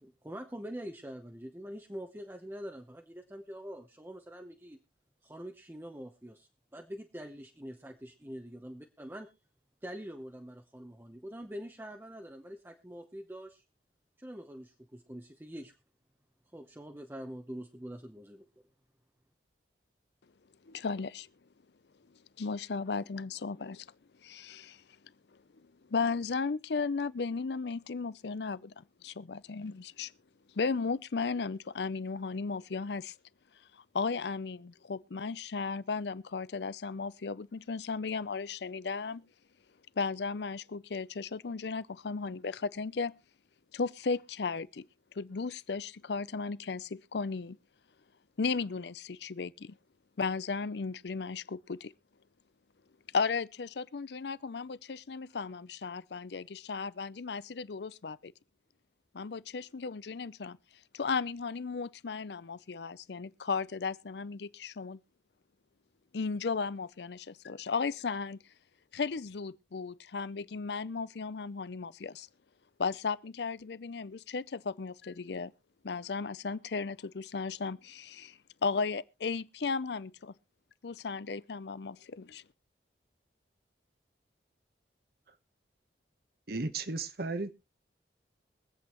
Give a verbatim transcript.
کمک کن بنی اگه شهروندی. جدی من هیچ مافیا قطعی ندارم، فقط گرفتم که آقا شما مثلا میگید خانم کیمیا مافیاست، بعد بگید دلیلش اینه، فکتش اینه دیگه. آدم ب... من دلیل آوردم برای خانم هانی، گفتم بنی شهروند ندارم ولی فکت مافیا داشت، چرا میخوای روش فوکوس کنی؟ سیت یک خب شما بفرما، درست بود با دستت بازی بکنی. چالش مشتاق بعد من صحبت کن. بنظرم که نه بنی نه مهدی مافیا نبودم صحبت های امروزشون. به مطمئنم تو امین و هانی مافیا هست. آقای امین خب من شهروندم، کارت دستم مافیا بود، میتونستم بگم آره شنیدم، بنظرم مشکوکه. چشات اونجوری نکن خانم هانی، به خاطر اینکه تو فکر کردی، تو دوست داشتی کارت منو کثیف کنی، نمیدونستی چی بگی، بنظرم اینجوری مشکوک بودی. آره چشات اونجوری نکن، من با چش نمیفهمم شهروندی، اگه شهروندی مسیر درست باید بدی، من با چشم که اونجوری نمیتونم. تو امین هانی مطمئنم مافیا هست، یعنی کارت دست من میگه که شما اینجا باید مافیا نشسته باشه. آقای سند خیلی زود بود هم بگی من مافیام هم هانی مافیاست، باید صبر میکردی ببینی امروز چه اتفاق میفته دیگه. منظرم اصلا ترنتو دوست نداشتم. آقای ای پی هم همینطور، رو سند ای پی هم باید مافیا باشه. یه چیز فرید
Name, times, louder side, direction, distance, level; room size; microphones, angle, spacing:
voice 1, 0.0-4.8 5.2-9.3 9.8-13.6 14.2-15.7 16.5-18.5, equal, 10° right, 0.8 m, -45 dB
voice 2, 20.7-21.3 22.4-23.9 24.2-24.8 25.9-30.1 30.5-33.1 33.9-39.3 40.0-43.2 43.7-44.9 45.2-47.6 48.4-49.7 50.2-51.9 53.1-58.3 59.1-60.6 60.9-65.0 66.1-68.4 68.9-72.3 72.8-75.5 75.8-80.3 80.8-82.4, left 4 dB, 70° left, 0.6 m, -35 dB
voice 3, 86.5-87.5, right 3 dB, 55° right, 1.1 m, -34 dB
23.5 x 8.3 x 3.1 m
head